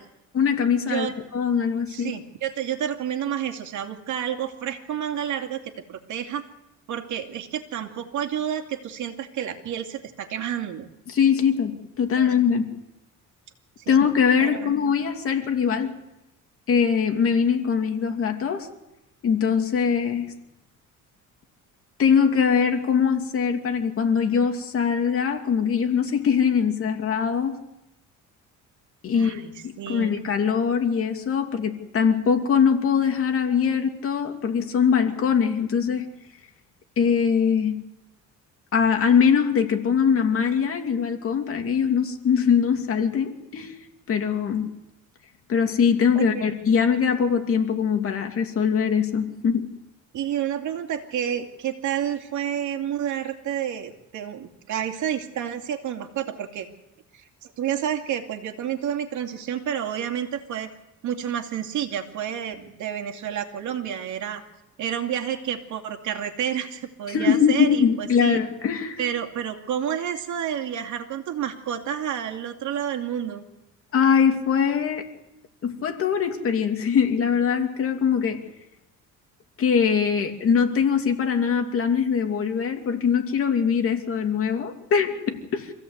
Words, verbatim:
Una camisa de Yo, algodón, algo así. sí, yo te, yo te recomiendo más eso, o sea, busca algo fresco, manga larga, que te proteja, porque es que tampoco ayuda que tú sientas que la piel se te está quemando. Sí, sí, to- ¿Entiendes? totalmente. Sí, Tengo sí. que ver Pero, cómo voy a hacer porque igual eh, me vine con mis dos gatos, entonces tengo que ver cómo hacer para que cuando yo salga, como que ellos no se queden encerrados ay, y con el sí. calor y eso, porque tampoco no puedo dejar abierto porque son balcones, entonces eh, a- al menos de que ponga una malla en el balcón para que ellos no, s- no salten, pero, pero sí, tengo que ver, y Oye, ya me queda poco tiempo como para resolver eso. y una pregunta, ¿qué, qué tal fue mudarte de, de un- a esa distancia con mascota? Porque tú bien sabes que pues yo también tuve mi transición, pero obviamente fue mucho más sencilla, fue de Venezuela a Colombia, era, era un viaje que por carretera se podía hacer y pues Claro. sí, pero, pero ¿cómo es eso de viajar con tus mascotas al otro lado del mundo? Ay, fue, fue toda una experiencia. La verdad, creo como que, que no tengo así para nada planes de volver porque no quiero vivir eso de nuevo.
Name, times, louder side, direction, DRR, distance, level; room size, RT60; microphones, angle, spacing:
voice 1, 0.3-1.1 1.3-2.1 11.1-12.7 13.9-15.9 16.7-18.7 19.2-20.3 22.0-27.5 29.0-29.4 29.9-36.0 37.0-37.8 38.7-43.7 44.1-44.7 45.5-49.6 67.1-69.0 73.9-75.1 75.6-78.4 79.6-85.7, left 7 dB, 45° left, 4 dB, 2.6 m, -22 dB
voice 2, 0.9-1.2 1.9-5.6 5.9-6.4 6.9-10.9 12.1-12.3 13.8-14.1 14.4-14.7 29.1-29.5 29.8-30.2 46.1-46.5 50.1-56.7 57.1-60.7 61.0-64.4 64.8-68.4 69.0-73.4, right 9 dB, 65° right, 5 dB, 2.6 m, -30 dB
26.0 x 16.0 x 8.1 m, 0.95 s
cardioid pair, 155°, 32 cm